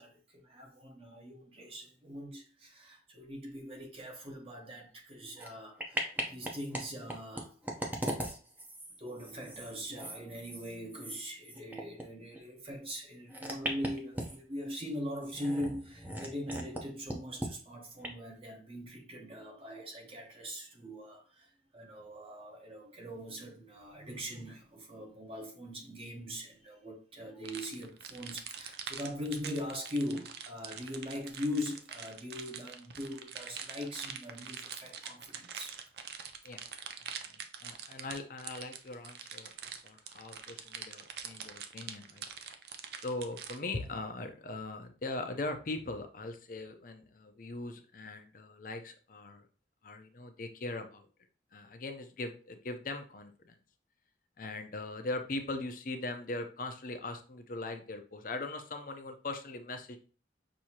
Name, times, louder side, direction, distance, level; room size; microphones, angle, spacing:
voice 1, 0.0-7.5 9.0-35.8, left 1 dB, 30° right, 0.9 m, -41 dB
sound 1, 5.3-5.5 5.8-6.8 7.1-12.0 12.3-12.4 13.3-14.6 15.2-16.8 17.1-17.5 18.0-18.1, right 1 dB, 10° right, 0.6 m, -38 dB
sound 2, 27.4-43.6, right 7 dB, 60° right, 0.5 m, -44 dB
voice 2, 37.2-42.3 43.0-49.5 49.8-51.1 51.5-53.6 54.4-60.0, left 2 dB, 50° left, 0.6 m, -40 dB
6.2 x 2.7 x 2.8 m
head